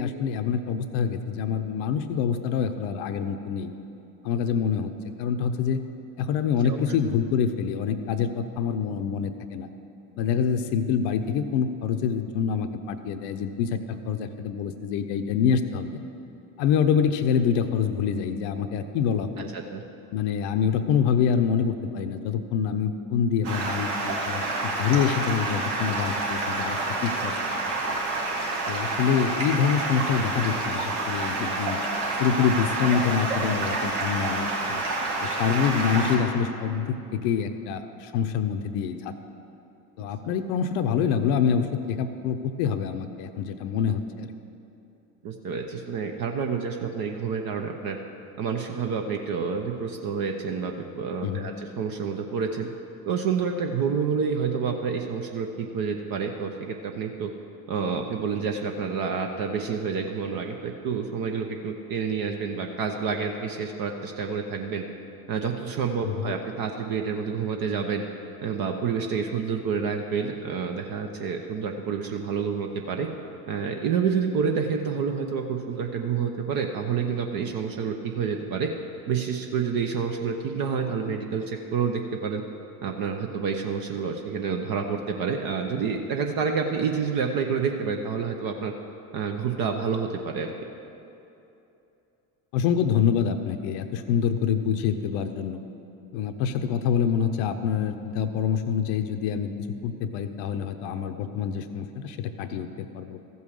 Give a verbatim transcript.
আসলে এমন একটা অবস্থা হয়ে গেছে যে আমার মানসিক অবস্থাটাও এখন আর আগের মতো নেই। আমার কাছে মনে হচ্ছে। কারণটা হচ্ছে যে এখন আমি জি, অনেক কিছুই অবশ্যই। ভুল করে ফেলি। অনেক কাজের কথা আমার ম মনে থাকে না। বা দেখা যায় যে সিম্পল বাড়ি থেকে কোনো খরচের জন্য আমাকে পাঠিয়ে দেয় যে দুই চার টা খরচ একসাথে বলেছে যে এইটা, এইটা নিয়ে আসতে হবে। আমি অটোমেটিক সেখানে দুই টা খরচ ভুলে যাই যে আমাকে আর কি বলা হলো। আচ্ছা, আচ্ছা। মানে আমি ওটা কোনোভাবেই আর মনে করতে পারি না। যতক্ষণ না আমি ফোন দিয়ে বা বাড়িতে বা ঘুরে এসে পরে যতক্ষণ না জানতে পেরেছি যে আসলে কি খরচ করতে হবে। তো আসলে এই ধরনের সমস্যাও দেখা দিচ্ছে বিশেষ করে যদি পুরোপুরি বিশ্রাম নিতে না পারে বা একটা ঘুম না আসে। তো শারীরিক, মানসিক আসলে সব দিক থেকেই একটা সমস্যার মধ্যে দিয়েই যাচ্ছি। তো আপনার এই পরামর্শটা ভালোই লাগলো। আমি অবশ্যই চেকআপ ক করতেই হবে আমাকে এখন যেটা মনে হচ্ছে আরকি। বুঝতে পেরেছি। শুনে খারাপ লাগলো যে আসলে আপনার এই ঘুমের কারণে আপনার আ মানসিকভাবে আপনি একটু বিপ্রস্ত হয়েছেন বা বিপ আ হুম, দেখা যাচ্ছে সমস্যার মধ্যে পড়েছেন। তো সুন্দর একটা ঘুম হলেই হয়তোবা আপনার এই সমস্যাগুলো ঠিক হয়ে যেতে পারে। তো সেক্ষেত্রে আপনি একটু আ আপনি বললেন যে আসলে আপনার রাতটা বেশি হয়ে যায় ঘুমানোর আগে। তো একটু সময়গুলোকে একটু টেনে নিয়ে আসবেন বা কাজগুলো আগে থেকে শেষ করার চেষ্টা করে থাকবেন। আ যতদূর সম্ভব হুম, হয় আপনি তাড়াতাড়ি বেডের মধ্যে ঘুমাতে যাবেন আ বা পরিবেশটাকে সুন্দর করে রাখবেন। আ দেখা যাচ্ছে সুন্দর একটা পরিবেশ হলে ভালো ঘুম হতে পারে। আ এভাবে যদি করে দেখেন তাহলে হয়তোবা খুব সুন্দর একটা ঘুম হতে পারে। তাহলে কিন্তু আপনার এই সমস্যাগুলো ঠিক হয়ে যেতে পারে। বিশেষ করে যদি এই সমস্যাগুলো ঠিক না হয় তাহলে মেডিকেল চেক করেও দেখতে পারেন। আপনার হয়তোবা এই সমস্যাগুলো সেখানেও ধরা পড়তে পারে। আ যদি দেখা যায় তার আগে আপনি এই জিনিসগুলো এপ্লাই করে দেখতে পারেন তাহলে হয়তোবা আপনার আ ঘুমটা ভালো হতে পারে আরকি। অসংখ্য ধন্যবাদ আপনাকে এত সুন্দর করে বুঝিয়ে দেবার জন্য। এবং আপনার সাথে কথা বলে মনে হচ্ছে আপনার দেওয়া পরামর্শ অনুযায়ী যদি আমি কিছু করতে পারি তাহলে হয়তো আমার বর্তমান যে সমস্যাটা সেটা কাটিয়ে উঠতে পারব।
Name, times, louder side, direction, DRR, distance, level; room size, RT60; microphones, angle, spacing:
voice 1, 0.0-3.7 4.2-4.9 5.2-5.8 6.2-9.7 10.2-13.8 14.1-16.0 16.6-19.5 20.1-27.5 27.8-28.0 28.7-31.8 32.2-34.8 35.2-39.1 40.0-44.3 51.2-51.5 66.0-66.3 92.5-95.6 96.1-99.5 99.8-103.2, left 7 dB, 60° left, 8 dB, 0.8 m, -26 dB
Stream, 23.4-36.2, right 2 dB, 75° right, 2.1 m, -28 dB
voice 2, 45.2-48.0 48.4-51.5 51.8-52.7 53.1-57.3 57.7-64.8 65.3-68.0 68.4-73.1 73.5-78.7 79.1-82.4 82.8-88.7 89.1-90.5, right 6 dB, 50° right, 3 dB, 0.9 m, -28 dB
14.0 x 5.5 x 6.5 m, 2.9 s
hypercardioid pair, 70°, 46 cm